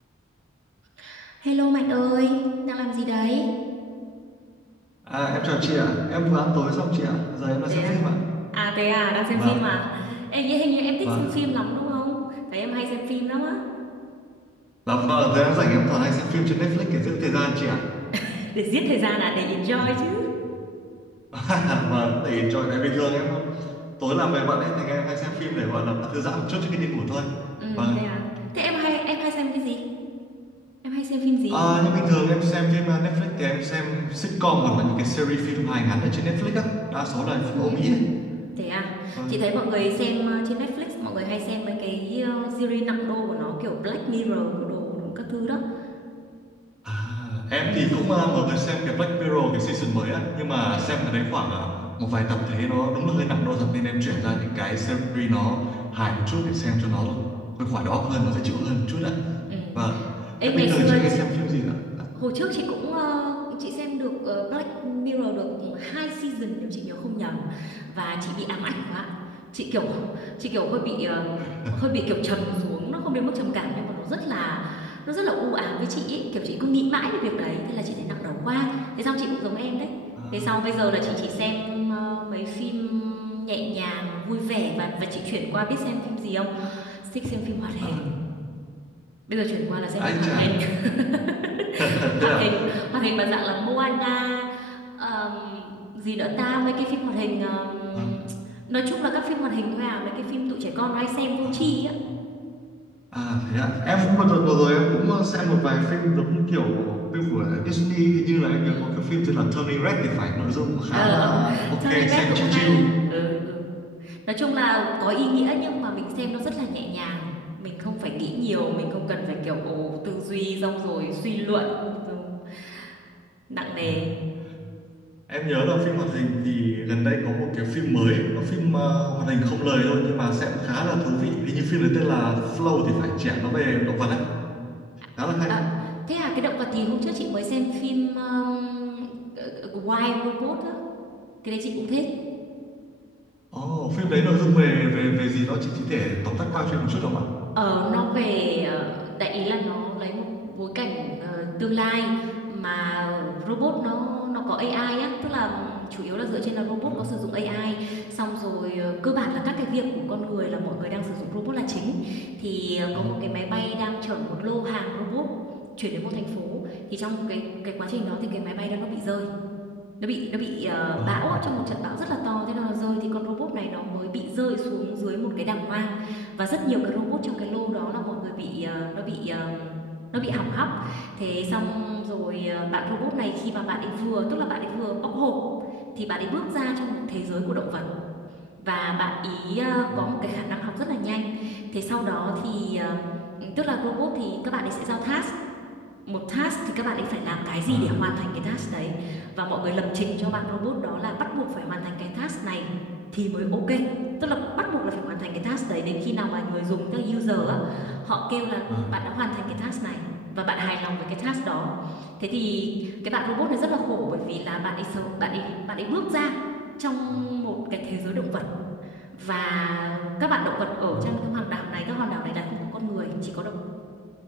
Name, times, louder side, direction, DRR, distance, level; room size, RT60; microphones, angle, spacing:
voice 1, 1.0-3.5 7.7-8.0 8.5-13.6 18.1-20.3 25.3-25.6 27.6-28.2 28.5-29.9 30.8-31.6 37.5-37.9 38.6-45.9 47.7-47.9 50.7-51.0 54.1-54.4 59.5-59.8 60.4-61.2 62.1-69.1 69.5-79.9 80.3-88.1 89.3-98.3 98.7-101.9 104.4-104.6 108.7-109.0 110.9-113.7 114.0-123.0 123.5-124.1 135.5-135.6 136.1-140.8 141.4-142.1 145.9-146.1 147.6-165.3 165.8-169.3 170.0-179.7 180.1-185.4 186.0-187.8 188.6-193.0 193.4-195.3 196.1-202.7 203.1-203.9 204.2-210.0 210.3-216.4 216.8-218.4 218.9-223.5, right 1 dB, 70° right, 0 dB, 3.0 m, -27 dB
voice 2, 5.0-8.2 9.3-9.6 11.0-11.3 14.9-17.9 21.3-23.7 24.0-27.3 27.8-28.0 31.5-38.0 39.2-39.3 46.8-51.7 52.0-57.2 57.6-59.3 59.7-62.1 71.4-71.8 80.2-80.5 87.8-88.0 90.0-90.5 91.8-92.5 97.9-98.2 101.4-101.6 103.1-112.8 123.8-124.0 125.3-134.3 135.2-135.6 143.5-147.3 156.8-157.0 162.9-163.0 171.0-171.4 180.1-180.4 197.7-197.9 207.4-207.9 208.7-208.9, right 1 dB, 5° right, -2 dB, 3.0 m, -23 dB
20.0 x 15.0 x 9.1 m, 2.1 s
head